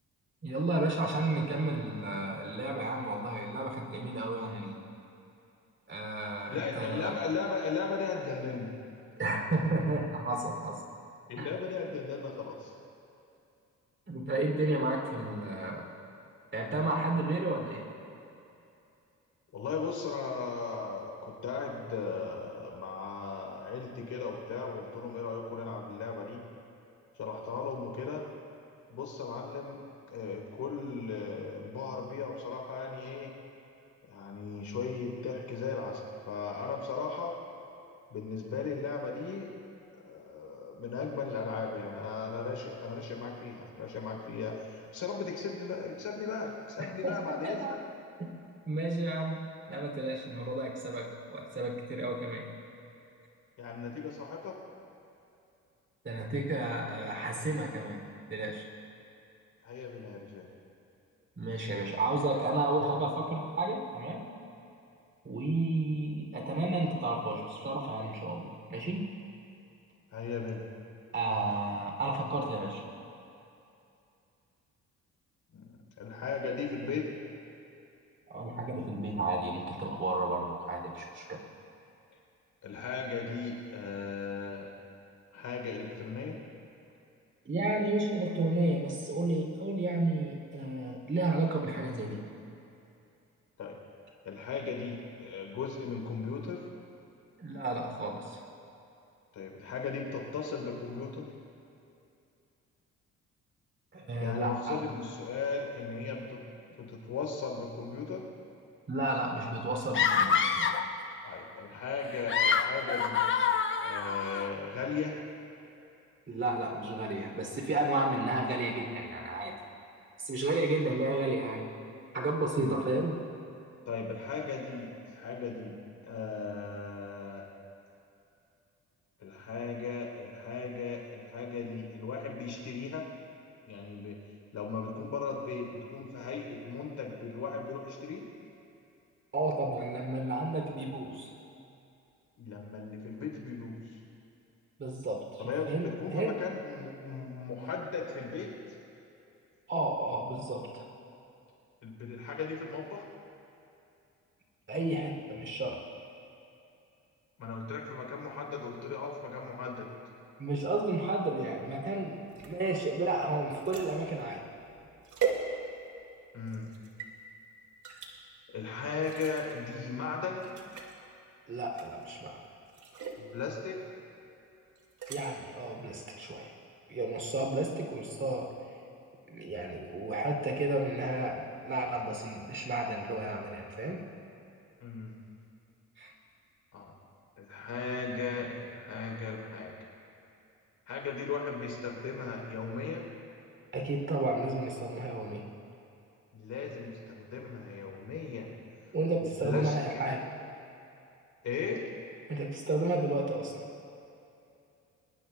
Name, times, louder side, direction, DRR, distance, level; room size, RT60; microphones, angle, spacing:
voice 1, 0.4-4.8 5.9-7.1 9.2-10.8 11.4-11.5 14.1-15.9 16.5-17.8 47.0-47.7 48.2-48.3 48.6-52.4 56.0-58.0 58.3-58.6 61.4-64.2 65.2-69.1 71.1-72.8 78.3-81.4 87.4-92.2 97.4-98.4 103.9-104.9 108.9-110.7 116.3-119.5 120.2-121.7 122.1-123.1 139.3-141.3 144.8-146.3 149.7-150.8 154.7-155.8 160.4-164.4 171.5-172.4 175.1-176.5 176.9-178.5 179.3-184.0 186.0-186.1 193.7-195.4 198.9-200.2 202.3-203.5, right 2 dB, 40° right, 1 dB, 3.2 m, -32 dB
voice 2, 6.5-8.7 11.3-12.7 19.5-26.4 27.1-28.2 28.9-29.8 30.1-33.3 34.1-37.3 38.1-39.5 40.0-47.8 53.6-54.5 59.6-60.5 70.1-70.6 75.5-77.1 82.6-84.7 85.3-86.4 93.6-93.7 94.2-96.6 99.3-101.3 104.2-106.4 106.8-108.2 111.2-113.2 113.8-115.1 122.6-122.8 123.9-125.7 126.0-127.5 129.2-133.1 133.7-134.2 134.5-138.3 142.4-144.0 145.4-148.5 151.8-153.0 157.4-159.9 166.3-166.7 168.5-170.5 173.2-173.8 184.8-185.2 186.7-186.9 187.4-189.7 190.9-193.1 196.3-198.5 199.2-200.0 201.4-201.8, left 5 dB, 70° left, 0 dB, 3.7 m, -37 dB
woman screaming in desperation dramatic intense, 109.9-110.9 112.1-114.5, left 6 dB, 40° left, 0.8 m, -27 dB
Metal Bottle, 162.3-166.0 166.5-167.1 167.8-168.1 169.0-169.6 170.0-170.1 170.4-171.0 171.7-172.2 172.7-173.2 174.8-175.2, right 6 dB, 75° right, 2.2 m, -38 dB
23.0 x 21.0 x 2.4 m, 2.7 s
cardioid pair, 90°, 30 cm